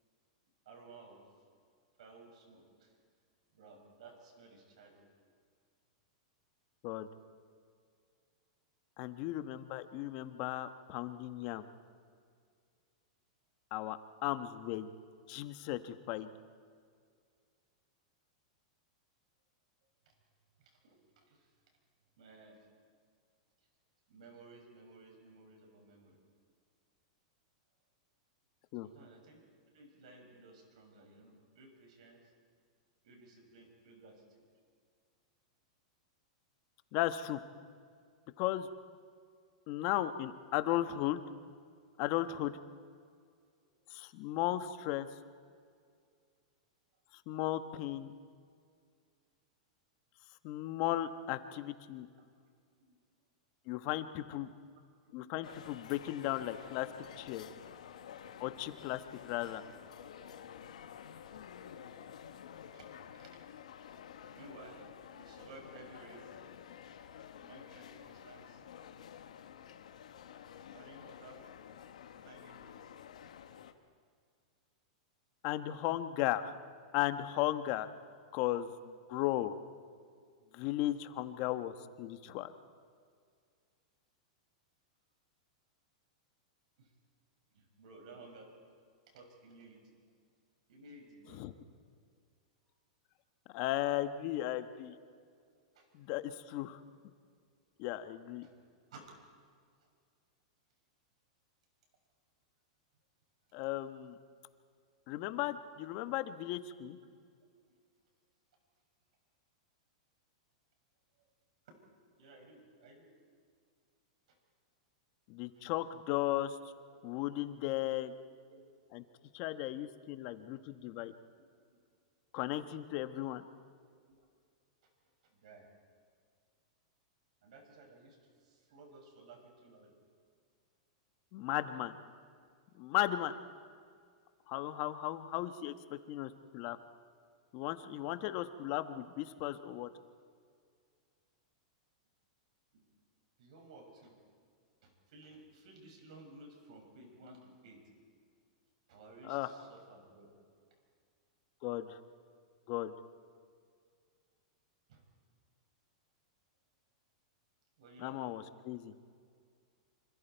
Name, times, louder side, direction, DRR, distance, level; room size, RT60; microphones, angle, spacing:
voice 1, 0.6-1.2 2.0-3.0 3.5-5.0 20.0-20.1 20.6-21.5 22.2-22.6 24.1-26.2 28.8-29.4 29.7-32.3 33.0-34.4 43.6-43.7 52.2-52.3 52.9-53.0 55.0-55.1 57.6-57.7 58.2-58.3 59.7-59.8 60.2-60.4 62.7-62.9 64.3-64.8 65.2-66.3 67.4-68.6 70.7-71.4 72.2-72.8 86.8-86.9 87.5-88.5 89.1-90.0 90.7-91.4 95.7-95.9 98.4-98.5 98.9-99.2 99.8-99.9 106.2-106.3 111.1-111.3 111.6-111.8 112.2-113.1 114.3-114.4 115.5-115.6 118.5-118.6 120.3-120.4 120.9-121.4 121.7-121.8 123.3-123.4 124.1-124.3 124.8-124.9 125.2-125.7 127.4-130.0 142.7-142.8 143.4-144.1 144.8-147.8 148.9-150.3 154.9-155.0 157.8-158.2, right 2 dB, 75° right, 2 dB, 6.7 m, -56 dB
voice 2, 9.0-11.6 13.7-14.9 15.3-16.3 28.7-28.9 36.9-37.4 38.4-38.7 39.7-41.2 42.0-42.5 43.9-45.1 47.1-48.1 50.4-52.1 53.7-54.5 55.1-56.9 57.2-57.4 58.4-59.6 75.4-76.5 76.9-77.9 78.3-79.5 80.5-82.5 91.4-91.5 93.5-94.9 95.9-96.8 97.8-98.5 103.5-104.2 105.1-107.0 115.3-116.6 117.0-118.1 118.9-119.0 119.3-121.1 122.3-123.4 131.3-131.9 132.8-133.3 134.5-136.8 137.5-139.9 149.3-149.5 151.6-152.0 152.7-152.9 158.0-158.9, left 14 dB, 50° left, 9 dB, 1.3 m, -36 dB
sound 1, 55.4-73.7, left 8 dB, 85° left, 1.5 m, -51 dB
26.5 x 26.0 x 4.6 m, 2.1 s
hypercardioid pair, 130°, 4 cm